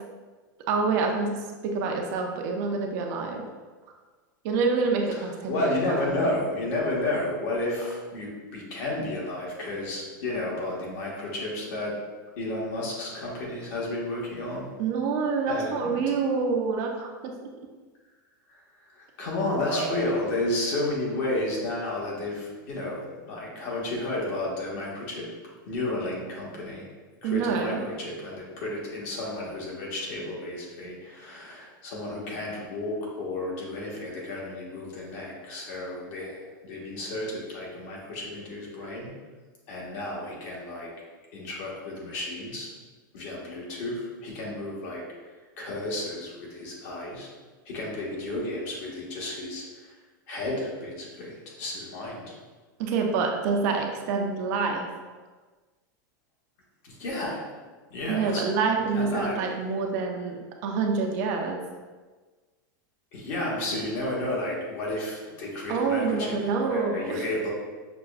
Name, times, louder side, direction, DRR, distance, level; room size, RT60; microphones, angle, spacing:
voice 1, 0.7-3.4 4.4-6.3 14.8-17.3 19.7-20.1 27.2-27.8 52.8-54.9 58.1-61.6 65.7-67.3, right 4 dB, 55° right, 2 dB, 0.5 m, -27 dB
voice 2, 5.1-12.0 12.4-14.7 15.5-16.0 18.5-18.6 18.9-23.0 23.3-25.3 25.6-26.8 27.2-39.2 39.7-40.9 41.3-42.7 43.1-45.0 45.6-47.3 47.6-49.9 50.3-52.3 56.8-57.4 57.9-58.4 58.9-59.5 63.1-66.4 66.6-67.5, left 2 dB, 55° left, -4 dB, 1.3 m, -32 dB
5.8 x 2.2 x 2.4 m, 1.4 s
supercardioid pair, 140°, 11 cm